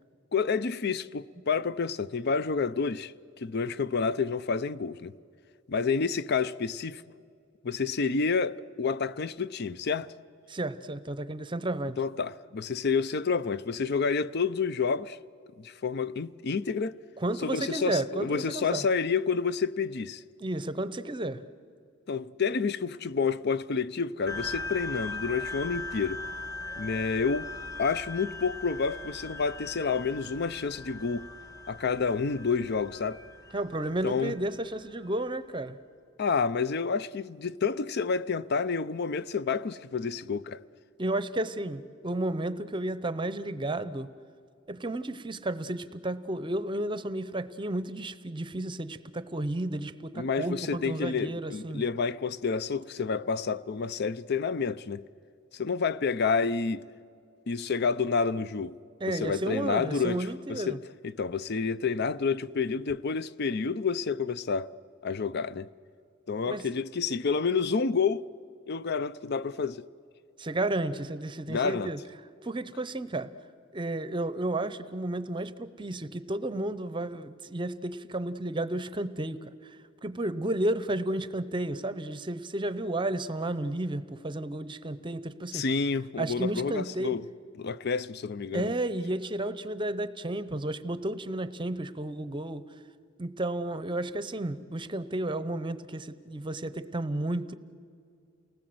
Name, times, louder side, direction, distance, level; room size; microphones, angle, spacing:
voice 1, 0.3-3.1 3.4-5.1 5.7-7.0 7.6-10.1 12.0-15.2 15.6-17.0 17.4-20.2 22.1-26.2 26.8-27.5 27.8-31.3 31.7-33.2 34.0-34.3 36.2-40.6 50.1-55.0 55.5-56.8 57.5-58.8 59.1-64.7 65.0-65.7 66.3-68.3 68.7-69.9 71.5-71.9 85.5-87.3 87.6-88.7, left 5 dB, 55° left, 0.6 m, -29 dB
voice 2, 10.5-12.0 17.2-18.8 20.4-21.4 33.5-35.8 41.0-44.1 44.7-51.8 59.0-60.8 66.4-66.7 70.4-72.0 72.4-73.3 73.7-79.8 80.0-85.6 86.2-87.2 88.5-92.7 93.2-97.5, right 1 dB, 25° right, 0.7 m, -32 dB
sound 1, 24.3-35.1, left 2 dB, 20° left, 1.5 m, -40 dB
29.0 x 20.0 x 7.8 m
head